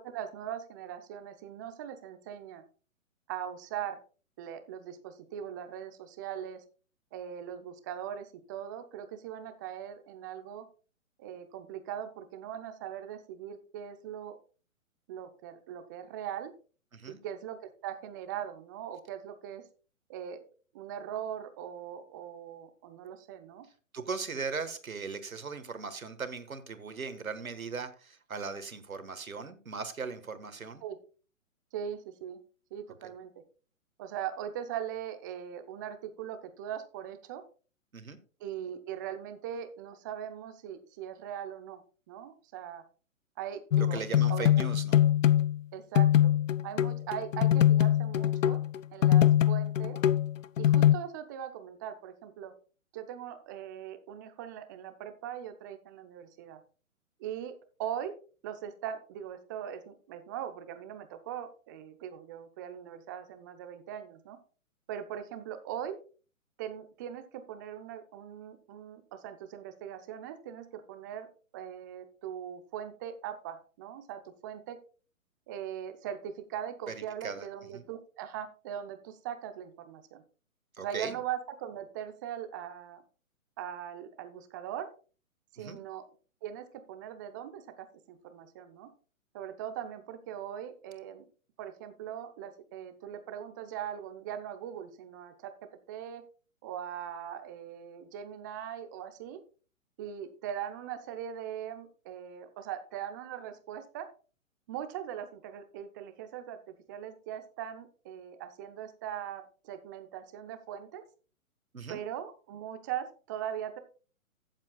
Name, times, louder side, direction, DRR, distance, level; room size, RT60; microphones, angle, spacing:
voice 1, 0.0-2.6 3.3-4.0 4.4-6.6 7.1-10.7 11.2-14.4 15.1-16.5 17.1-19.6 20.1-20.4 20.7-23.7 30.8-31.0 31.7-32.4 32.7-33.3 34.0-37.4 38.4-41.8 42.1-42.8 43.4-44.0 44.3-44.7 45.7-46.3 46.6-48.6 48.9-50.0 50.6-52.5 52.9-56.6 57.2-58.1 58.4-64.4 64.9-66.0 66.6-71.3 71.5-74.8 75.5-80.2 80.8-83.0 83.6-84.9 85.5-86.0 86.4-88.9 89.3-91.3 91.6-95.5 95.9-96.2 96.6-99.4 100.0-104.1 104.7-111.0 111.9-113.8, right 9 dB, 15° right, 10 dB, 0.5 m, -40 dB
voice 2, 23.9-30.8 37.9-38.2 43.8-45.0 76.9-77.0 77.2-77.5 77.7-77.8 80.8-81.2 85.6-85.8 111.7-112.0, right 5 dB, 80° right, 10 dB, 1.5 m, -38 dB
sound 1, 43.7-45.6 46.0-51.0, left 11 dB, 65° left, 0.6 m, -23 dB
15.5 x 7.4 x 2.3 m, 0.37 s
figure-of-eight pair, 130°, 41 cm